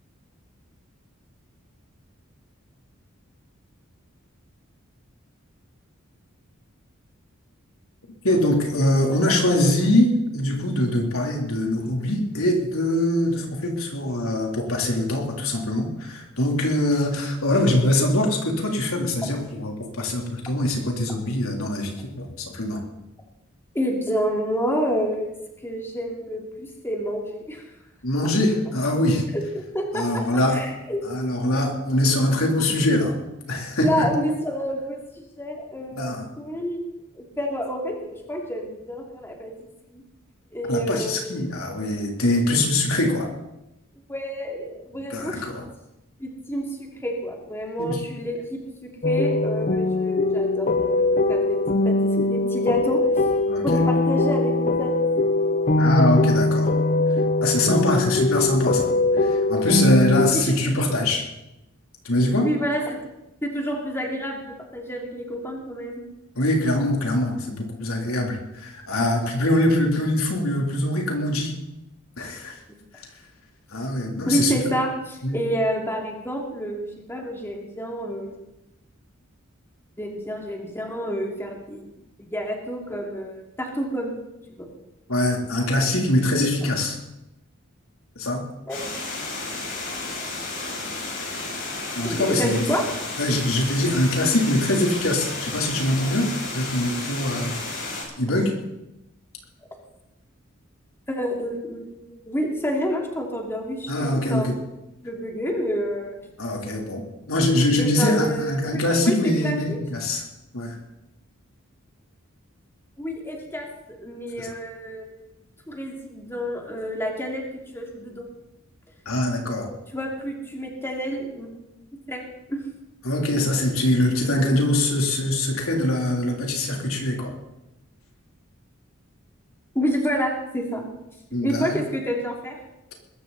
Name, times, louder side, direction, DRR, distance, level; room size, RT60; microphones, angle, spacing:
voice 1, 8.2-22.8 28.0-29.2 29.9-30.6 31.0-33.2 33.5-34.1 36.0-36.3 40.7-43.3 45.1-45.6 47.8-48.0 53.5-53.8 55.8-56.7 57.4-61.3 62.0-62.5 66.4-71.5 72.2-72.6 73.7-74.5 75.2-75.4 85.1-87.0 88.2-88.4 92.0-92.7 93.2-97.6 98.2-98.6 103.9-104.6 106.4-110.2 110.5-110.8 114.4-114.5 119.1-119.7 123.0-127.3 131.3-131.8, left 1 dB, 85° left, 0 dB, 3.6 m, -23 dB
voice 2, 23.7-25.3 25.6-27.6 29.7-30.0 30.5-31.0 33.8-36.0 36.4-36.8 37.2-39.5 39.9-40.0 40.5-41.2 44.1-45.6 46.2-46.6 47.0-51.6 51.8-51.9 52.2-53.0 53.6-55.0 55.7-56.2 57.7-58.0 60.3-60.9 62.4-63.0 63.4-64.4 64.7-66.0 74.3-78.3 80.0-81.9 82.2-84.1 84.5-84.7 88.7-88.8 92.1-92.8 101.1-104.5 105.0-106.2 107.8-109.1 109.4-109.6 113.0-115.2 115.7-117.4 117.7-118.2 119.9-121.5 122.1-122.2 122.5-122.6 129.7-130.8 131.4-132.6, equal, 10° left, 0 dB, 2.9 m, -28 dB
sound 1, 49.0-60.3, left 2 dB, 40° left, 0.8 m, -21 dB
Water, 88.7-98.0, left 3 dB, 65° left, 7.9 m, -32 dB
21.0 x 14.5 x 4.2 m, 0.90 s
head